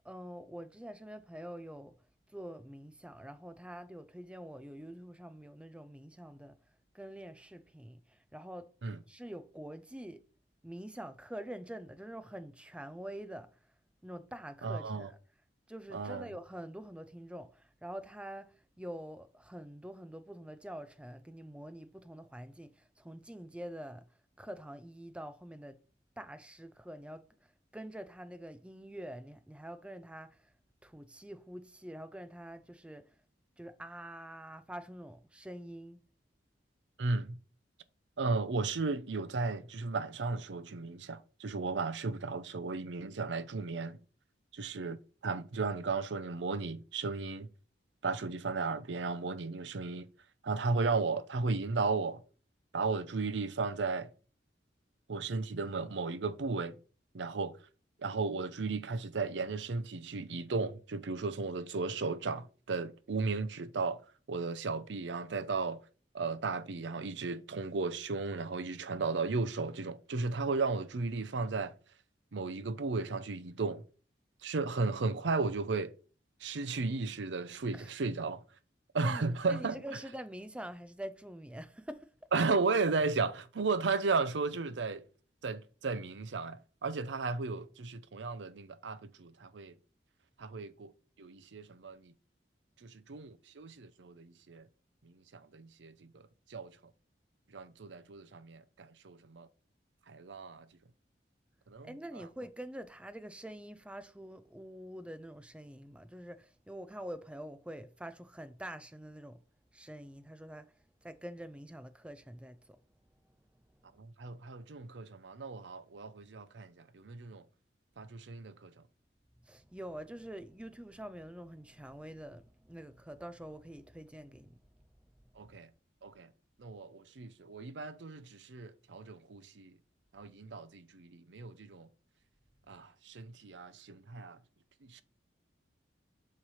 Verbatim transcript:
嗯，我之前身边朋友有做冥想，然后他有推荐我有 YouTube 上面有那种冥想的跟练视频，然后嗯是有国际冥想课认证的，就是那种很权威的那种大课程，嗯就是真的有嗯很多很多听众，然后他有很多很多不同的教程，给你模拟不同的环境，从进阶的课堂一到后面的大师课，你要跟着他那个音乐，你你还要跟着他吐气呼气，然后跟着他就是就是啊发出那种声音。嗯嗯，我是有在就是晚上的时候去冥想，就是我晚上睡不着的时候，我以冥想来助眠，就是它就像你刚刚说那个模拟声音，把手机放在耳边，然后模拟那个声音，然后它会让我，它会引导我把我的注意力放在我身体的某某一个部位，然后然后我的注意力开始在沿着身体去移动，就比如说从我的左手掌的无名指到我的小臂，然后再到呃大臂，然后一直通过胸，然后一直传导到右手，这种就是它会让我的注意力放在某一个部位上去移动，是很很快我就会失去意识的睡睡着。所以你这个是在冥想还是在助眠？我也在想，不过他这样说就是在在在冥想哎，而且他还会有就是同样的那个 U P 主，他会他会过有一些什么你就是中午休息的时候的一些冥想的一些这个教程，让你坐在桌子上面感受什么海浪啊这种，可哎，那你能啊会跟着他这个声音发出呜呜的那种声音吗？就是因为我看我有朋友会发出很大声的那种声音，他说他在跟着冥想的课程在走。啊还有还有这种课程吗？那我好我要回去要看一下有没有这种发出声音的课程。有啊，就是 YouTube 上面有那种很权威的那个课，到时候我可以推荐给你。OK OK，那我我试一试。我一般都是只是调整呼吸，然后引导自己注意力，没有这种啊身体啊形态啊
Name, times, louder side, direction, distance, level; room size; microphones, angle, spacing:
voice 1, 0.0-1.9 2.3-6.6 6.9-8.7 9.1-10.2 10.6-13.5 14.0-15.2 15.7-24.1 24.4-25.8 26.2-27.2 27.7-30.4 30.8-33.1 33.6-36.0 77.7-78.0 79.0-82.1 101.8-109.4 109.7-110.7 111.0-112.8 119.4-124.6, right 1 dB, 5° right, 0.4 m, -46 dB
voice 2, 14.6-15.1 15.9-16.3 37.0-37.4 38.2-44.0 44.5-47.5 48.0-50.1 50.4-52.2 52.7-54.1 55.1-56.8 57.1-57.6 58.0-64.0 64.3-65.8 66.1-71.7 72.3-73.8 74.4-75.9 76.4-78.4 78.9-79.8 82.3-85.0 85.4-89.8 90.4-90.9 91.2-92.1 92.8-94.7 95.0-96.2 96.5-96.8 97.5-99.5 100.1-100.7 101.7-102.3 114.0-117.4 118.0-118.7 125.4-125.7 126.0-126.3 126.6-129.7 130.1-131.9 132.7-134.4 134.8-135.0, right 4 dB, 80° right, 0.6 m, -35 dB
7.4 x 3.3 x 5.6 m
head